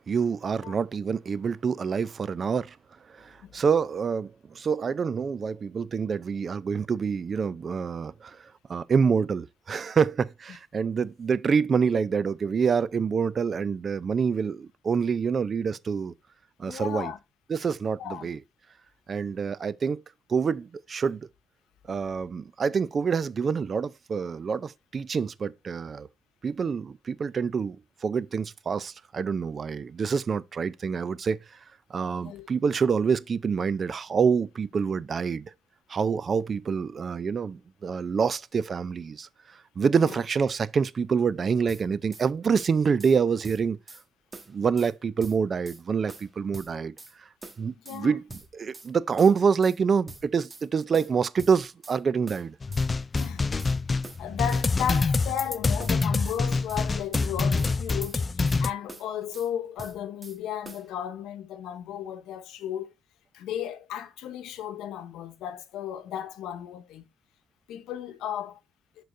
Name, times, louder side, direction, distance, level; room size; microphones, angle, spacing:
voice 1, 0.1-2.8 3.1-16.1 16.6-17.1 17.5-18.4 19.1-20.0 20.3-21.3 21.9-26.1 26.4-31.6 31.9-35.5 35.9-43.8 44.5-46.9 47.6-48.2 48.6-52.6, right 6 dB, 45° right, 0.5 m, -26 dB
voice 2, 16.6-17.2 18.0-18.3 32.1-32.5 40.0-40.2 47.8-48.1 53.2-53.5 54.2-62.9 63.3-67.1 67.7-68.6, left 10 dB, 90° left, 0.9 m, -34 dB
sound 1, 41.7-42.3 42.6-43.2 43.4-44.0 44.3-44.9 45.2-45.8 46.1-47.1 47.4-48.0 48.3-48.9 49.2-49.8 50.1-50.7 50.9-52.0 52.3-52.9 53.2-53.8 54.0-54.6 54.9-55.5 55.8-56.9 57.1-57.7 58.0-58.6 58.9-59.5 59.8-60.4 60.7-60.9, right 2 dB, 25° right, 1.6 m, -45 dB
sound 2, 52.6-58.7, left 4 dB, 30° left, 0.3 m, -26 dB
11.5 x 4.0 x 2.6 m
cardioid pair, 90°, 0 cm